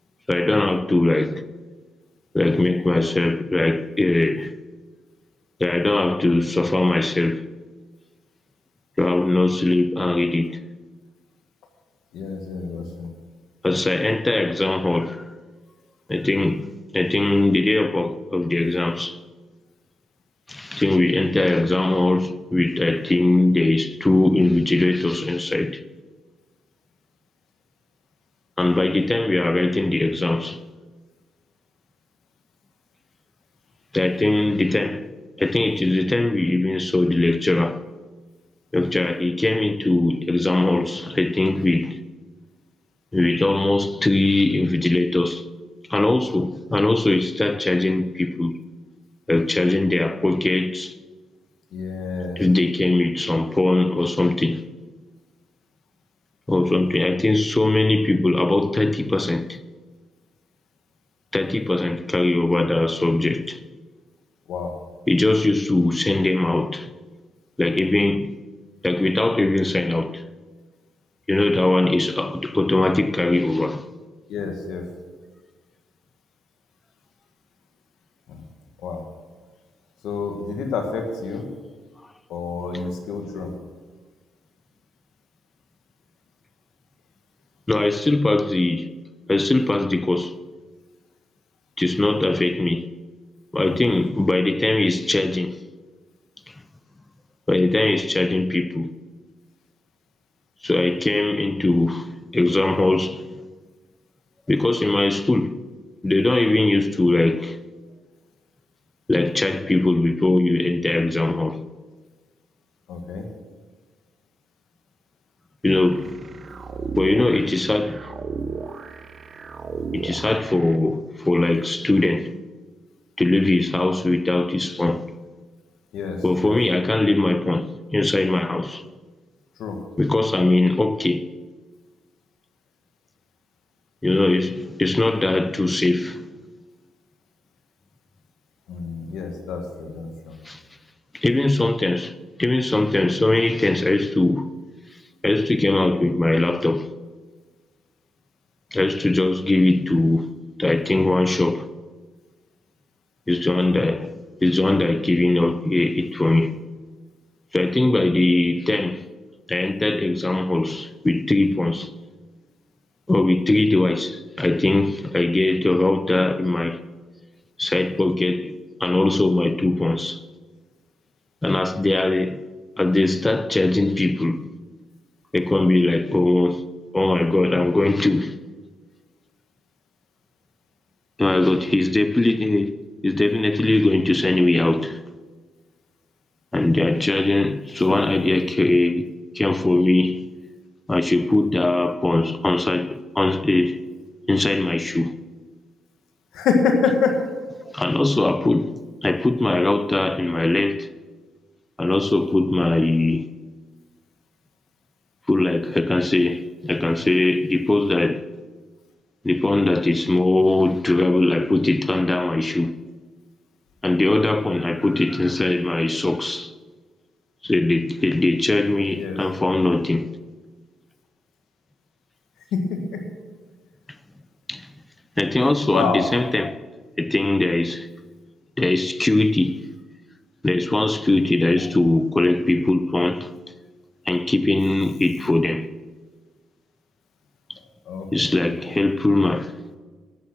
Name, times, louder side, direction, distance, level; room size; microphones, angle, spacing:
voice 1, 0.3-1.4 2.3-4.5 5.6-7.4 9.0-10.6 13.6-15.2 16.1-19.2 20.5-25.8 28.6-30.6 33.9-35.1 35.4-37.8 38.7-42.0 43.1-45.5 45.9-48.6 49.3-50.9 52.4-54.6 56.5-59.6 61.3-63.6 65.1-66.9 67.6-68.3 68.8-70.2 71.3-73.9 87.7-88.9 89.3-90.3 91.8-92.9 93.5-95.6 97.5-98.9 100.6-103.3 104.5-105.6 106.0-107.6 109.1-111.6 115.6-116.4 117.0-118.0 119.9-122.3 123.2-125.1 126.2-128.8 130.0-131.2 134.0-136.3 140.5-140.6 141.1-142.1 142.4-144.5 145.2-146.9 148.7-150.3 150.6-151.7 153.3-156.6 157.5-159.0 159.5-161.9 163.1-166.8 167.6-170.2 171.4-172.4 172.8-174.4 175.3-176.6 176.9-178.3 181.2-182.8 183.0-185.0 186.5-189.1 189.3-190.3 190.9-193.8 194.3-195.1 197.7-198.7 199.0-200.9 201.8-203.3 205.3-208.3 209.2-212.8 213.8-216.5 217.4-220.1 224.5-224.7 225.2-226.6 227.0-227.9 228.6-229.6 230.4-233.3 234.1-235.7 238.1-239.5, left 2 dB, 15° left, 0.7 m, -20 dB
voice 2, 12.1-13.1 51.7-52.4 64.5-64.7 74.3-74.9 78.3-78.4 78.8-79.0 80.0-81.5 82.3-83.6 93.7-94.0 112.9-113.3 125.9-126.6 129.6-129.8 138.7-140.4 153.7-153.8 187.9-188.4 196.3-197.2 219.0-219.2 222.5-223.1 225.4-226.1 231.6-231.7 237.9-238.6, left 5 dB, 80° left, 1.8 m, -27 dB
sound 1, 115.7-120.8, right 5 dB, 45° right, 0.8 m, -34 dB
13.0 x 8.6 x 6.2 m
cardioid pair, 90°, 0 cm